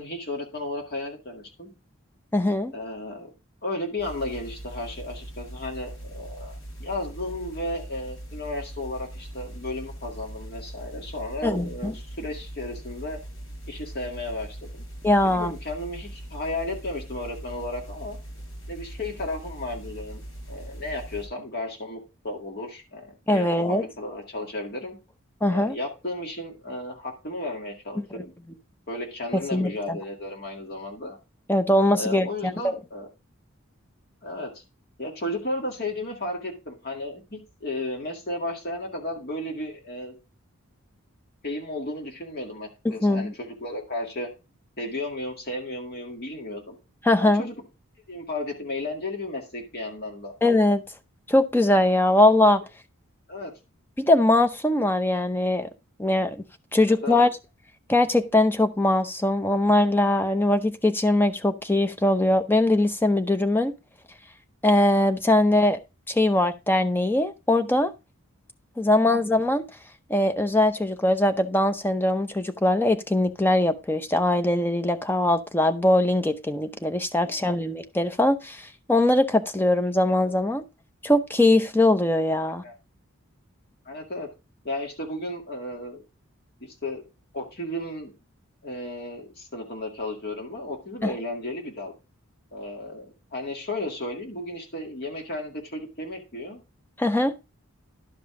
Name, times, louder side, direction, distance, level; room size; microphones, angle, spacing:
voice 1, 0.0-1.7 2.7-3.3 3.6-13.2 13.7-14.9 15.2-18.2 18.7-20.2 20.5-25.0 25.5-28.3 28.9-31.2 31.9-33.1 34.2-34.6 35.0-40.1 41.4-44.3 44.8-46.8 47.2-47.5 48.1-50.3 53.3-53.5 56.8-57.3 68.8-69.1 77.2-77.5 82.4-82.7 83.9-84.3 84.6-86.0 86.8-87.0 87.3-88.1 88.6-91.9 92.5-93.1 93.3-96.6, left 1 dB, 45° left, 2.1 m, -34 dB
voice 2, 2.3-2.7 11.4-11.9 15.0-15.5 23.3-23.8 25.4-25.8 28.0-28.1 29.5-30.0 31.5-32.7 43.0-43.3 47.0-47.5 50.4-50.8 51.3-52.6 54.0-55.7 56.0-56.4 56.7-57.3 57.9-63.7 64.6-65.8 66.1-67.9 68.8-69.7 70.1-80.6 81.0-82.6 91.0-91.1 97.0-97.3, left 1 dB, 10° left, 0.6 m, -21 dB
sound 1, 4.0-21.3, right 1 dB, 70° left, 5.2 m, -40 dB
11.5 x 5.4 x 3.8 m
head